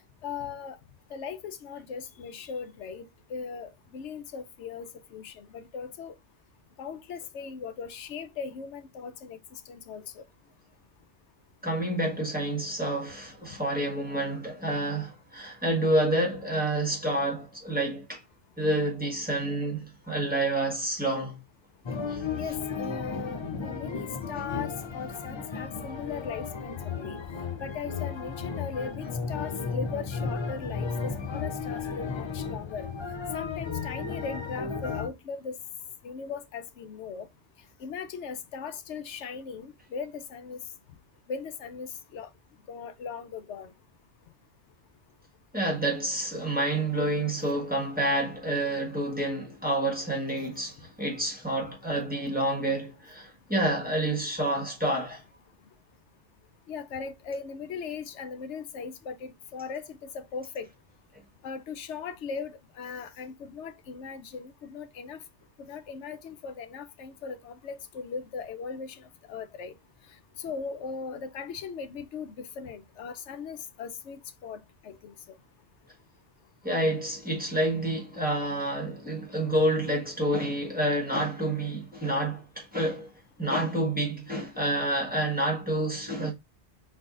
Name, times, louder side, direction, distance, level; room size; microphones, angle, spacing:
voice 1, 0.2-0.8 1.1-6.1 6.8-10.2 22.3-27.2 27.6-32.9 33.3-35.6 36.0-37.3 37.8-40.6 41.3-42.3 42.7-43.7 56.7-60.7 61.4-65.2 65.6-69.7 70.4-75.1, left 5 dB, 90° left, 1.0 m, -38 dB
voice 2, 11.6-18.2 18.6-21.4 22.1-22.2 24.3-24.4 45.5-55.2 76.6-83.1 83.4-86.3, right 1 dB, 10° right, 1.5 m, -28 dB
sound 1, 21.9-35.1, left 5 dB, 40° left, 0.4 m, -34 dB
4.9 x 3.8 x 2.5 m
omnidirectional pair, 1.1 m